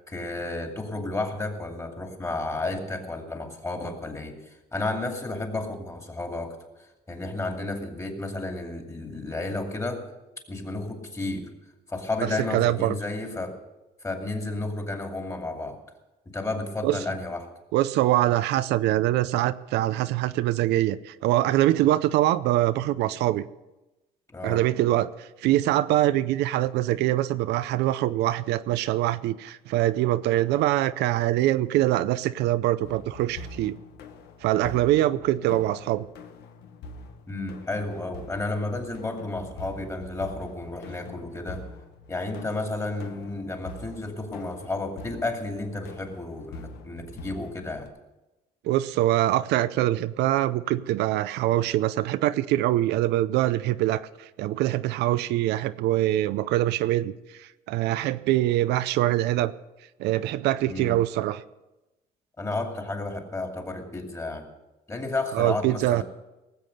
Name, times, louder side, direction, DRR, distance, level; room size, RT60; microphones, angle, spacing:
voice 1, 0.1-6.6 7.1-10.1 10.5-11.5 11.9-13.6 14.0-15.8 16.3-17.5 24.3-24.6 37.3-41.7 42.1-47.9 60.7-61.0 62.4-64.5 64.9-66.0, left 2 dB, 15° left, 3 dB, 2.5 m, -32 dB
voice 2, 12.5-12.9 16.8-17.0 17.7-23.4 24.4-33.7 34.4-36.1 48.6-54.1 54.4-57.1 57.4-59.5 60.0-61.4 65.3-66.0, right 14 dB, 85° right, 13 dB, 0.6 m, -24 dB
sound 1, 32.8-47.9, left 3 dB, 75° left, 1.4 m, -44 dB
19.0 x 7.6 x 6.6 m, 1.0 s
cardioid pair, 110°, 17 cm